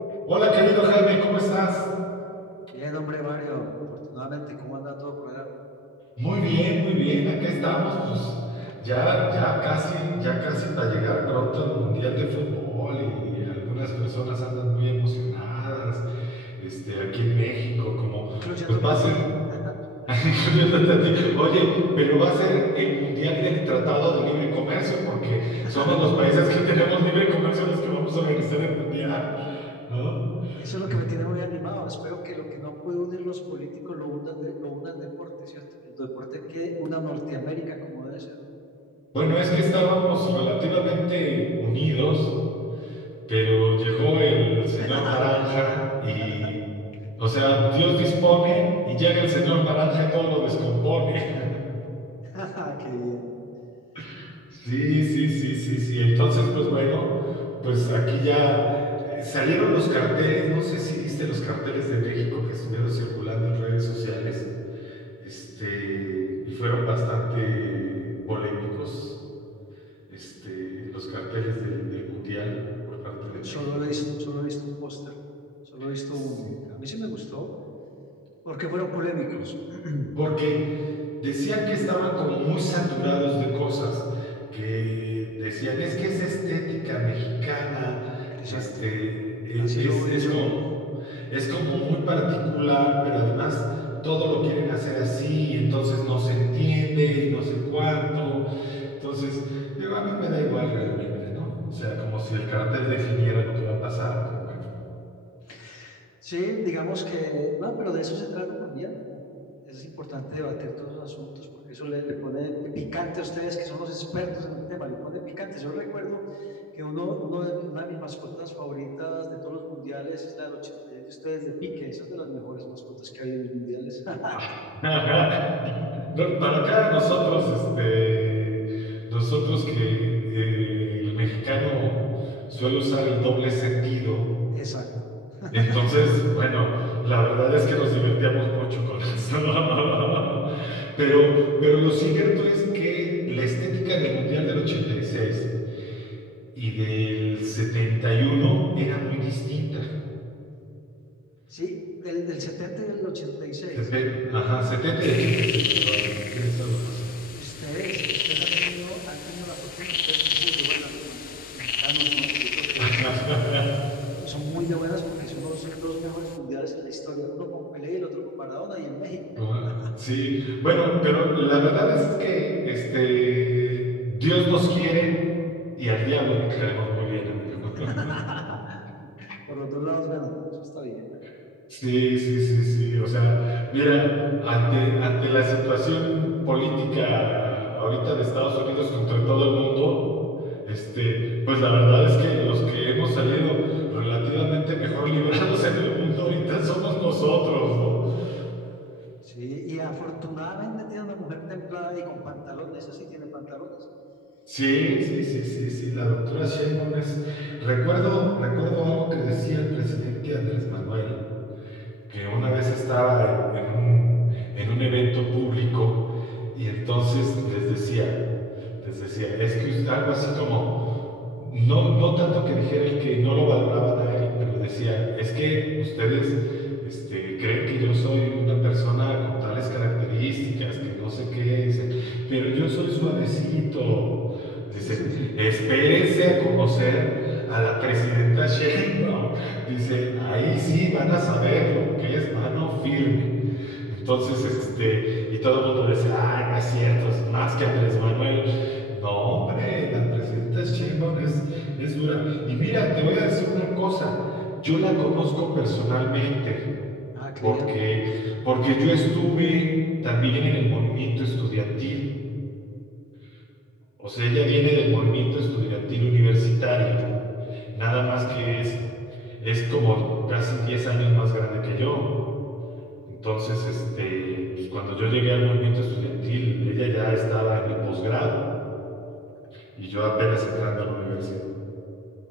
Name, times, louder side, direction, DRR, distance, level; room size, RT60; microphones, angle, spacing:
voice 1, 0.3-1.8 6.2-19.2 20.1-31.0 39.1-42.3 42.8-43.0 43.3-46.6 47.2-51.7 53.9-64.4 64.7-69.1 70.1-73.6 80.2-80.9 81.2-90.5 91.0-104.6 124.3-124.5 124.8-134.3 135.5-146.1 146.6-149.9 153.7-157.1 162.8-163.7 169.4-175.2 175.8-178.1 181.7-184.1 184.4-190.0 190.5-198.5 204.5-211.2 211.6-211.8 212.1-218.2 218.6-221.0 221.4-235.0 235.3-256.7 257.4-259.7 260.0-262.1 264.0-267.0 267.5-268.7 269.3-272.1 273.1-278.5 279.5-281.4, right 1 dB, 25° left, -6 dB, 2.9 m, -23 dB
voice 2, 2.7-5.5 18.3-19.2 19.5-19.8 25.6-26.0 30.5-38.4 44.8-45.5 46.0-46.5 52.2-53.4 73.3-75.1 75.7-77.5 78.4-80.1 88.4-88.8 89.6-90.5 105.5-109.2 109.6-111.3 111.7-120.6 120.9-124.4 134.5-135.1 135.4-135.9 151.5-153.9 157.3-163.2 164.1-169.2 169.6-169.9 177.7-180.4 180.7-181.1 199.2-203.8 234.7-235.3 257.1-257.7 268.3-268.4, equal, 90° left, 0 dB, 2.5 m, -32 dB
sound 1, 155.0-166.3, left 8 dB, 40° left, 0.5 m, -29 dB
20.5 x 15.5 x 3.9 m, 2.9 s
head